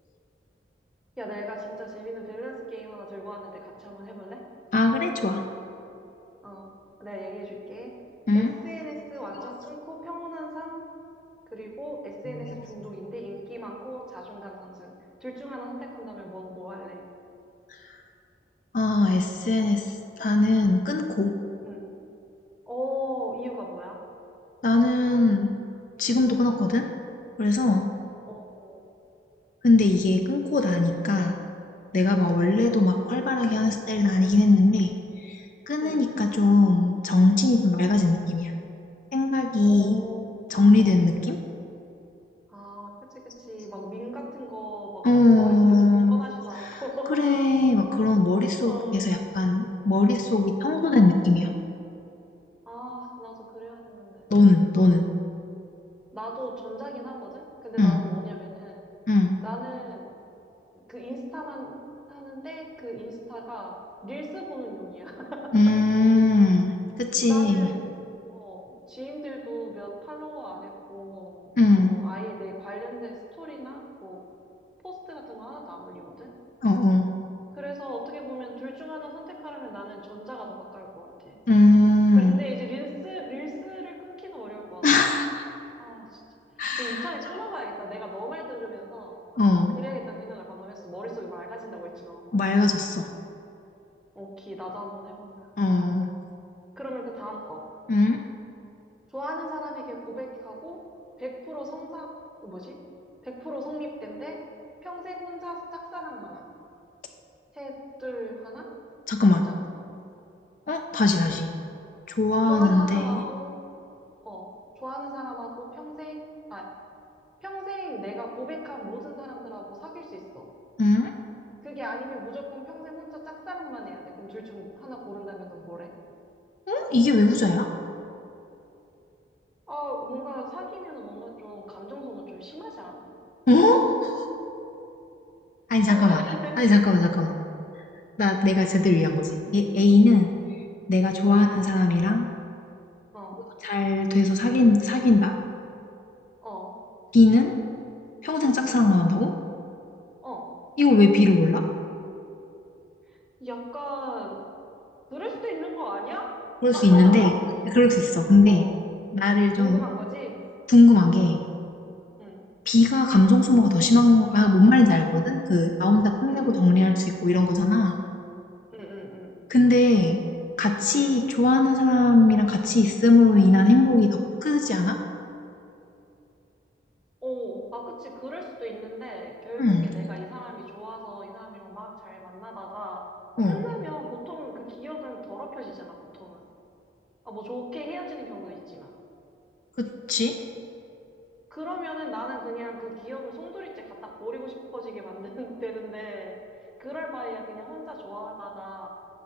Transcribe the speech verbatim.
야, 내가 진짜 재밌는 밸런스 게임 하나 들고 왔는데 같이 한번 해볼래? 아, 그래, 좋아. 어, 내가 얘기해줄게. 응? 에스엔에스 완전 끊고 평온한 삶, 그리고 에스엔에스 중독인데 인기 많고 자존감 상승. 둘 중 하나 선택한다면 뭐, 뭐 할래? 아, 에스엔에스 나는 끊고. 응. 어, 이유가 뭐야? 나는 지금도 끊었거든? 그래서, 어, 근데 이게 끊고 나니까 내가 막 원래도 막 활발하게 하는 스타일은 아니긴 했는데, 응. 끊으니까 좀 정신이 좀 맑아진 느낌이야. 생각이 어, 정리된 느낌? 아, 그치, 그치. 막 밈 같은 거 막 머릿속에서 좀 어, 떠나지도 않고. 그래, 막 그런 어, 머릿속에서 약간 머릿속이 청소된 느낌이야. 아, 나도 그래야 되는데. 너는, 너는. 나도 전자긴 하거든? 근데 나는 응, 뭐냐면은 응. 나는 그 인스타만 하는데 그 인스타가 릴스 보는 용이야. 음, 그치. 나는 어, 지인들도 몇 팔로워 안 했고 어, 응, 아예 내 관련된 스토리나 뭐 포스트 같은 거 하나도 안 올리거든? 어, 어. 그래서 어떻게 보면 둘 중 하나 선택하라면 나는 전자가 더 가까울 것 같아. 음, 근데 이제 릴스, 릴스를 끊기는 어려울 것 같아. 아, 진짜. 그 인터넷 찾아봐야겠다. 내가 너 말 들으면서 어, 그래야겠다는 생각을 방금 했어. 머릿속이 맑아진다고 했지, 너. 맑아졌어. 오케이, 나도 한번 해본다. 어, 그러면 그 다음 거. 응? 좋아하는 사람에게 고백하고 백 퍼센트 성사, 그 뭐지? 백 퍼센트 성립된데 평생 혼자 짝사랑만 함. 셋, 둘, 하나? 시작. 잠깐만. 어? 다시, 다시. 좋아하는 좋아하는데, 사람하고, 어, 좋아하는 사람하고 평생, 아, 평생 내가 고백한 모든 사람들하고 사귈 수 있어. 응? 그게 아니면 무조건 평생 혼자 짝사랑만 해야 돼. 그럼 둘 중 하나 고른다면 넌 뭐래? 이게 왜 후자야? 아, 뭔가 사귀면 뭔가 좀 감정소모 좀 심하지 않아? 어? 아니, 잠깐만. 아니, 잠깐만, 잠깐만. 나, 내가 제대로 이해한 거지. 얘- A는 내가 좋아하는 사람이랑 어, 잘 돼서 사귄, 사귄다. 어, B는 평생 짝사랑만 한다고? 어. 이걸 왜 B를 몰라? 약간, 그럴 수도 있는 거 아니야? 그럴 수 있는데, 그럴 수 있어. 어, 근데 나를 궁금한 좀 거지? 궁금한 게 응, B가 감정 소모가 더 심한 거, 아, 뭔 말인지 알거든? 그, 나 혼자 응, 끝내고 정리할 수 있고 이런 거잖아. 응, 응, 응. 근데 같이 좋아하는 사람이랑 같이 있음으로 인한 행복이 더 크지 않아? 어, 아, 그치. 그럴 수도 있는데, 결국에 응, 내가 이 사람이 좋아서 이 사람이랑 막 잘 만나다가 어. 끝나면 보통은 그 기억은 더럽혀지잖아, 보통은. 아, 뭐 좋게 헤어지는 경우도 있지만. 그치? 그러면은 나는 그냥 그 기억을 송두리째 갖다 버리고 싶어지게 만드는 되는데, 그럴 바에야 그냥 혼자 좋아하다가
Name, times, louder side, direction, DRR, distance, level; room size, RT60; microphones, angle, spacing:
voice 1, 1.2-4.4 6.4-6.7 7.0-7.9 8.3-10.8 11.5-14.9 15.2-17.0 21.6-21.9 22.7-24.0 26.0-26.3 28.2-28.8 32.2-32.4 35.8-36.1 39.6-41.0 42.5-47.2 48.6-49.1 50.7-50.9 52.7-54.3 56.1-58.8 59.4-60.1 60.9-61.8 62.1-63.8 64.0-65.6 67.2-67.9 68.3-74.2 74.8-76.3 77.5-81.4 82.1-85.1 85.8-86.2 86.8-89.2 89.7-92.2 94.1-95.4 95.7-95.8 96.8-97.6 99.1-100.8 101.2-102.1 102.4-102.8 103.2-104.4 104.8-106.5 107.5-108.7 109.5-109.6 112.4-113.5 114.2-114.5 114.8-116.2 116.5-116.7 117.4-120.5 121.6-125.9 129.7-133.1 135.9-136.6 138.3-138.6 141.2-141.5 143.1-143.4 146.4-146.7 148.5-148.7 150.2-150.5 153.4-154.4 155.1-156.3 156.7-157.3 158.5-158.7 159.6-160.4 162.2-162.4 166.3-166.7 168.7-169.4 170.9-171.2 177.2-183.0 183.5-186.4 187.2-188.9 191.5-196.4 196.8-198.9, equal, 5° right, -1 dB, 0.9 m, -37 dB
voice 2, 4.7-5.4 8.3-8.5 12.3-12.7 18.7-21.3 24.6-25.5 26.0-26.8 27.4-27.9 29.6-31.4 31.9-34.9 35.2-35.4 35.7-38.5 39.1-40.0 40.5-41.4 45.0-46.2 46.6-46.8 47.1-51.5 54.3-55.1 57.8-58.0 59.1-59.4 65.5-66.7 67.0-67.7 71.6-71.9 76.6-77.1 81.5-82.4 84.8-85.4 86.6-87.1 89.4-89.8 92.3-93.1 95.6-96.1 97.9-98.2 109.1-109.5 110.7-111.5 112.1-113.2 120.8-121.1 126.7-127.7 133.5-134.3 135.7-136.2 136.6-137.4 138.2-140.3 140.9-142.3 143.6-145.3 147.1-147.5 148.2-149.3 150.8-151.6 156.6-157.4 157.7-158.7 159.1-159.8 160.7-161.4 162.7-168.0 169.5-170.2 170.6-174.1 174.4-175.0 179.6-179.9 183.4-183.6 190.1-190.3, left 2 dB, 45° left, 4 dB, 0.4 m, -20 dB
12.0 x 7.3 x 3.0 m, 2.8 s
head